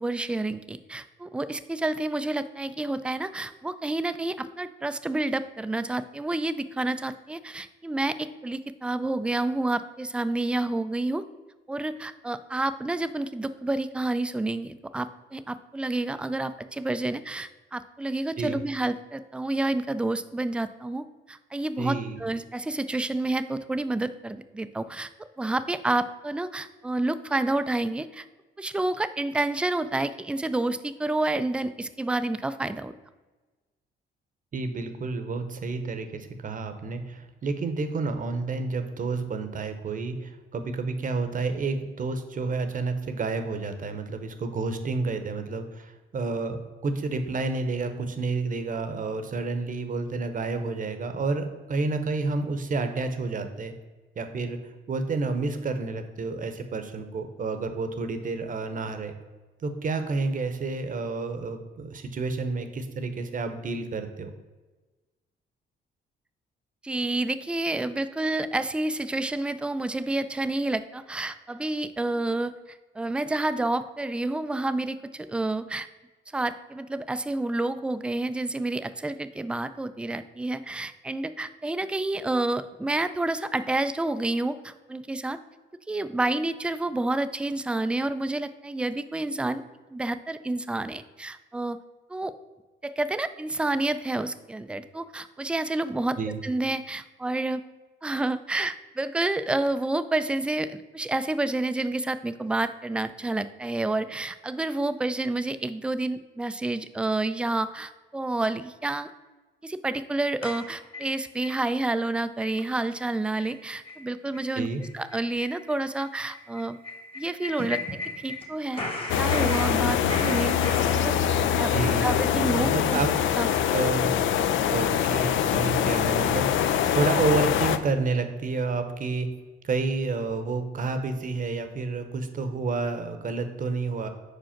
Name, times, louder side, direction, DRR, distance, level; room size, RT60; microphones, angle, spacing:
voice 1, 0.0-11.2 11.7-28.2 28.6-32.9 66.8-75.9 76.3-85.4 85.9-89.6 89.9-91.8 92.1-92.3 92.8-97.6 98.0-109.1 109.6-114.7 114.9-116.8 117.2-118.8 119.2-121.2 121.6-123.0 123.4-123.5, right 2 dB, 5° right, 12 dB, 0.3 m, -29 dB
voice 2, 21.8-22.2 34.5-53.7 54.2-54.6 54.9-59.1 59.6-64.3 96.2-96.4 114.6-114.8 121.7-122.2 122.6-123.1 123.7-124.1 124.7-129.3 129.6-134.1, right 3 dB, 40° right, 8 dB, 0.8 m, -30 dB
Ticking Time bomb, 110.4-111.6 111.9-112.0 112.4-112.6 112.9-113.0 113.4-113.5 113.8-114.0 114.3-114.5 114.8-118.4 118.7-121.1, left 2 dB, 25° left, 1.3 m, -36 dB
sound 1, 119.1-127.8, left 9 dB, 75° left, 0.5 m, -24 dB
5.1 x 4.7 x 5.7 m, 1.2 s
cardioid pair, 90°, 20 cm